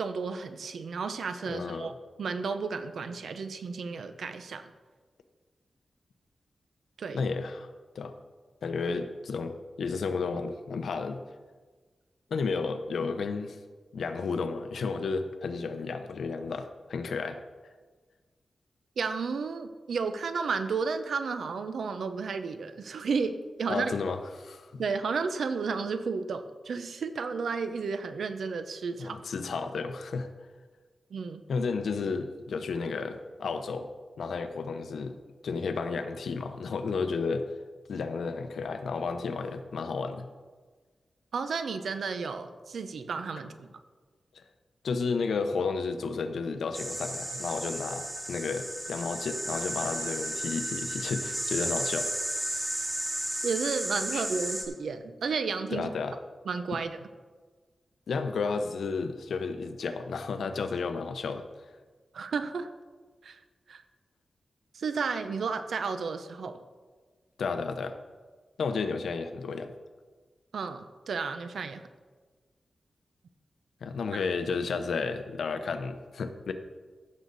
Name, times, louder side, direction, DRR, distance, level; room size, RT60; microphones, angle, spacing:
voice 1, 0.0-1.9 2.2-4.7 7.0-7.3 19.0-23.9 24.8-29.2 31.1-31.4 41.3-43.7 53.4-55.9 56.5-57.0 62.1-62.7 63.2-63.4 63.7-63.8 64.7-66.6 70.5-71.8, right 5 dB, 80° right, 9 dB, 0.7 m, -32 dB
voice 2, 1.5-1.9 7.1-8.1 8.6-11.2 12.3-13.6 13.9-17.4 23.7-24.8 29.0-30.3 31.5-33.9 34.2-35.1 35.4-37.5 37.9-40.3 44.3-44.4 44.8-52.1 54.1-54.2 55.7-56.2 58.1-61.4 67.4-68.0 68.6-69.7 73.8-76.5, left 4 dB, 85° left, 8 dB, 0.8 m, -32 dB
sound 1, 46.7-54.6, right 1 dB, 15° right, 1.5 m, -33 dB
15.0 x 6.6 x 4.1 m, 1.4 s
wide cardioid pair, 150°, 0 cm